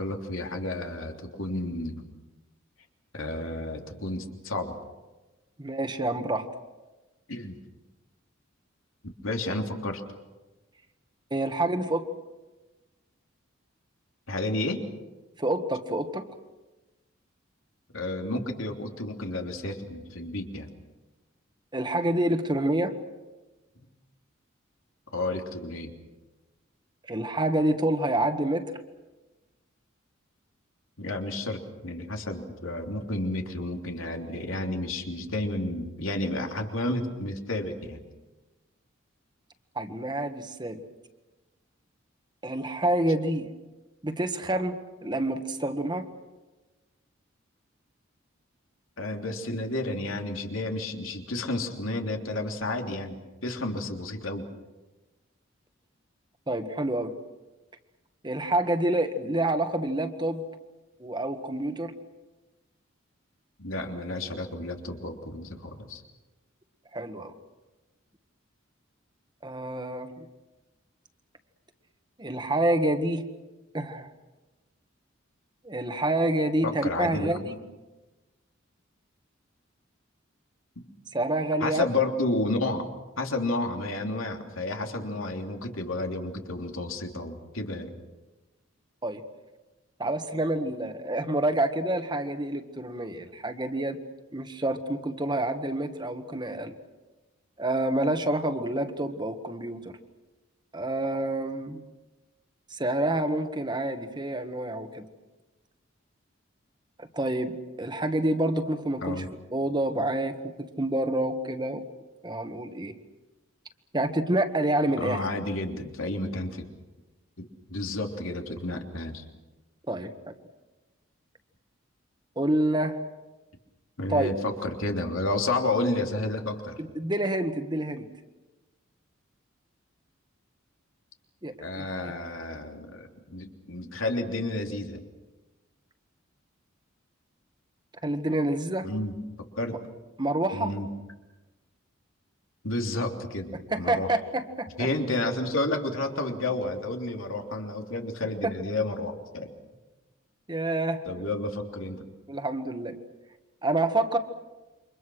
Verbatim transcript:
أفكر لك في حاجة تكون آه تكون صعبة. ماشي يا عم براحتك. ماشي، أنا فكرت. هي الحاجة دي في أوضتك؟ الحاجة دي إيه؟ في أوضتك في أوضتك؟ آه ممكن تبقى في أوضتي، ممكن لا، بس هي في في البيت يعني. الحاجة دي إلكترونية؟ أه، إلكترونية. الحاجة دي طولها يعدي متر؟ يعني مش شرط، يعني حسب، آه، ممكن متر وممكن أقل، يعني مش مش دايما، يعني حجمها مت- مش ثابت يعني. حجمها مش ثابت. الحاجة دي بتسخن لما بتستخدمها؟ آه بس نادرا، يعني مش اللي هي مش مش بتسخن السخونية اللي هي بتاعتها، بس عادي يعني بتسخن بس بسيط أوي. طيب حلو أوي. الحاجة دي ل- ليها علاقة باللابتوب و- أو الكمبيوتر؟ لا، ملهاش علاقة باللابتوب أو الكمبيوتر خالص. حلو أوي. آه الحاجة دي الحاجة دي فكر تمنها عادي غالي؟ بقى. سعرها غالي حسب يعني؟ برضو نوع حسب نوعها، ما هي أنواع، فهي حسب نوعها، إيه، ممكن تبقى غالية وممكن تبقى متوسطة وكده يعني. طيب تعال بس نعمل آه، مراجعة كده. الحاجة دي إلكترونية، الحاجة دي مش شرط، ممكن طولها يعدي المتر أو ممكن أقل. آه ملهاش علاقة باللابتوب أو الكمبيوتر. آه سعرها ممكن عادي في أنواع وكده. طيب الحاجة دي برضك ممكن ما تكونش في اه، الأوضة معاك، ممكن تكون بره وكده. هنقول إيه؟ يعني بتتنقل يعني من اه، الآخر. عادي جدا في أي مكان في. بالظبط كده، بتتنقل عادي. طيب حلو. قلنا. آه، طيب فكر كده، لو صعب أقول لي أسهل لك أكتر. اديلي هنت اديلي هنت. آه بتخلي الدنيا لذيذة. خلي الدنيا لذيذة. مم. فكرت. مروحة. مم. بالظبط كده، مروحة. فهمت، انا اصلا مش هقول لك بترطب الجو، هتقول لي مروحة، انا قلت لك بتخلي الدنيا دي هي مروحة فعلا. ياه. طب يلا فكر انت. الحمد لله. أنا هفكر.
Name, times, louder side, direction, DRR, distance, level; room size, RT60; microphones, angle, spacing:
voice 1, 0.0-2.1 3.1-4.8 7.3-7.6 9.2-10.0 14.3-14.8 17.9-20.7 23.8-23.9 25.1-25.9 31.0-38.0 49.0-54.4 63.6-66.0 76.6-77.5 80.8-80.9 81.6-82.8 83.2-88.0 109.0-109.3 115.0-116.6 117.4-119.2 124.0-126.8 131.6-135.0 138.8-139.2 139.5-139.7 140.5-140.9 142.6-144.1 144.8-149.5 151.1-152.0, left 2 dB, 90° left, 3 dB, 3.2 m, -31 dB
voice 2, 5.6-6.5 11.3-12.0 15.4-16.3 21.7-22.9 27.1-28.7 39.7-40.8 42.4-43.5 44.0-46.1 56.5-57.1 58.2-60.4 61.0-61.9 66.9-67.3 69.4-70.1 72.2-73.2 73.7-74.1 75.6-77.6 81.1-81.8 89.0-89.2 90.0-94.0 94.3-96.7 97.6-99.8 100.7-101.8 102.7-105.0 107.0-109.2 109.5-111.8 112.2-112.9 113.9-115.2 119.9-120.3 122.3-123.0 124.1-124.3 126.8-128.1 131.4-132.1 138.0-138.9 140.2-140.7 143.7-144.7 150.5-151.0 152.3-152.9 153.6-154.2, right 1 dB, 20° right, 7 dB, 1.6 m, -28 dB
29.0 x 25.0 x 6.4 m, 1.1 s
head